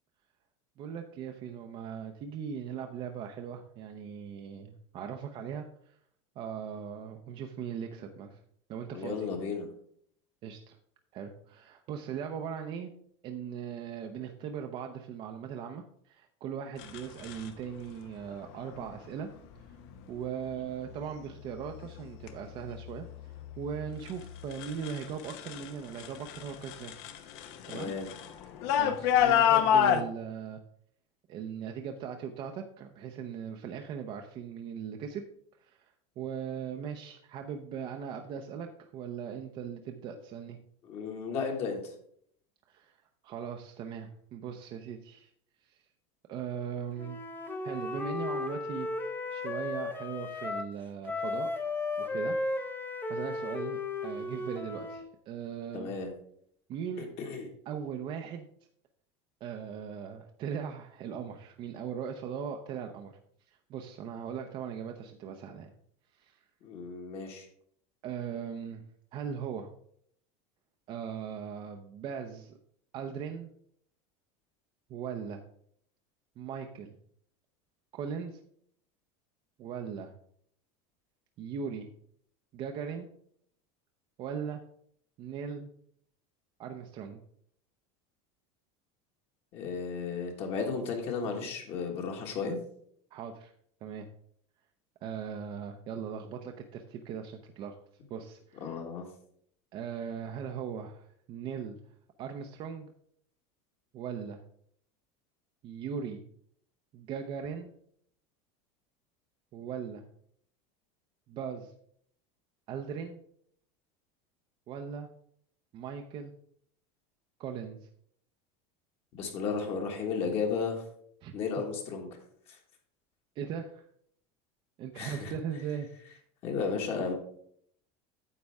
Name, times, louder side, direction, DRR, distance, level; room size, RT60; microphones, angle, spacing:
voice 1, 0.8-6.0 6.4-8.4 8.7-9.3 10.4-10.8 11.1-12.9 13.2-19.3 19.6-19.8 20.1-27.0 27.7-27.9 28.7-30.6 31.3-35.2 35.6-40.6 42.7-43.0 43.2-45.3 45.6-45.8 46.3-47.2 47.6-48.9 49.3-51.5 52.0-52.4 53.1-55.9 56.7-57.1 57.7-58.5 59.4-63.1 63.5-65.7 66.1-66.5 68.0-68.8 69.1-69.7 70.9-72.5 72.9-73.5 74.9-75.4 76.4-76.9 77.9-78.4 79.6-80.1 81.4-81.9 82.5-83.1 84.2-84.6 85.2-85.7 86.6-87.2 93.1-93.5 93.8-94.1 95.0-97.8 98.1-98.8 99.7-101.8 102.2-102.9 103.9-104.4 105.6-106.2 106.9-107.7 109.5-110.1 111.3-111.7 112.7-113.2 114.7-115.1 115.7-116.3 117.4-117.9 121.2-121.4 123.4-123.9 124.8-125.9, right 7 dB, 35° right, 4 dB, 0.7 m, -39 dB
voice 2, 8.9-9.7 27.7-28.1 40.8-41.9 55.7-56.1 57.2-57.5 66.6-67.5 89.5-92.6 98.6-99.1 119.1-120.8 121.3-122.1 124.9-125.3 126.4-127.1, left 5 dB, 40° left, 1 dB, 1.6 m, -34 dB
sound 1, 16.8-17.5 18.6-19.0 19.5-20.0 20.5-21.1 21.4-25.7 26.0-30.0, left 9 dB, 60° left, 1.0 m, -29 dB
Wind instrument woodwind instrument, 47.0-50.7 51.0-55.1, left 2 dB, 15° left, 0.7 m, -35 dB
9.6 x 7.5 x 3.5 m, 0.65 s
cardioid pair, 165°, 15 cm